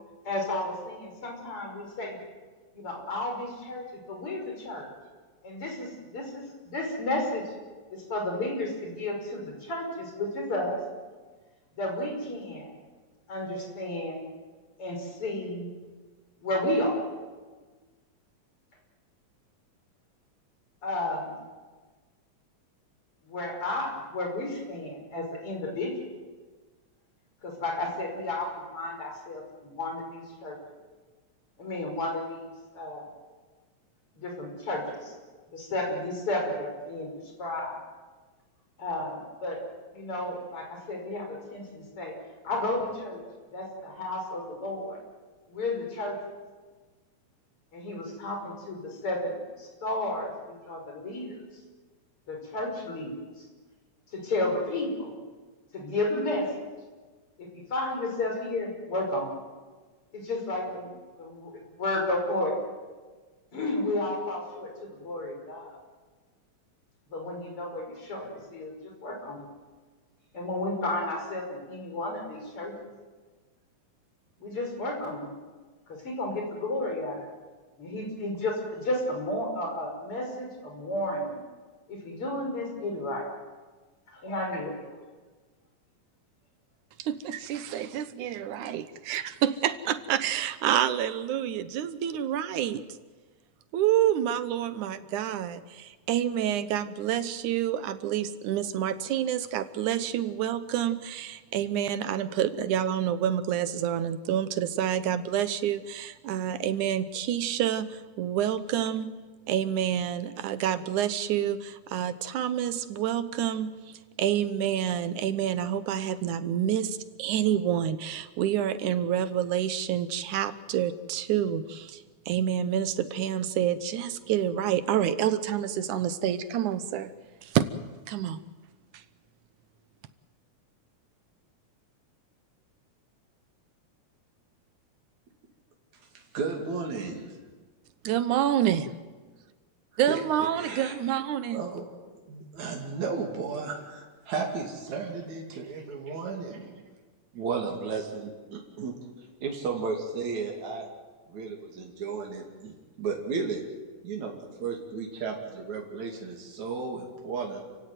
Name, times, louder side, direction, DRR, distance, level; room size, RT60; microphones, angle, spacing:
voice 1, 0.2-2.2 2.7-4.9 5.4-7.4 7.9-10.8 11.8-12.7 13.3-14.2 14.8-15.7 16.4-17.0 20.8-21.4 23.2-25.9 27.4-30.6 31.6-33.0 34.1-35.1 35.5-37.8 38.8-39.6 39.9-42.1 42.4-43.2 43.5-45.0 45.5-46.1 47.7-51.4 52.3-53.5 54.1-55.1 55.7-56.5 57.4-59.4 60.1-60.9 61.2-62.5 63.5-64.7 65.0-65.8 67.1-69.4 70.3-72.7 74.4-75.3 75.9-77.3 77.8-81.4 81.9-83.2 84.2-84.8, left 1 dB, 45° left, 2 dB, 6.5 m, -32 dB
voice 2, 87.0-92.8 93.7-109.2 109.5-127.1 127.4-127.6 128.1-128.4 128.9-129.0 138.0-138.9 140.0-141.6, right 10 dB, 85° right, 13 dB, 2.5 m, -28 dB
voice 3, 136.1-137.3 140.1-140.2 140.6-140.9 141.5-146.8 147.3-148.9 149.4-150.8 151.3-153.6 154.0-157.6, right 5 dB, 70° right, 1 dB, 4.0 m, -34 dB
29.0 x 16.5 x 9.4 m, 1.4 s
omnidirectional pair, 3.4 m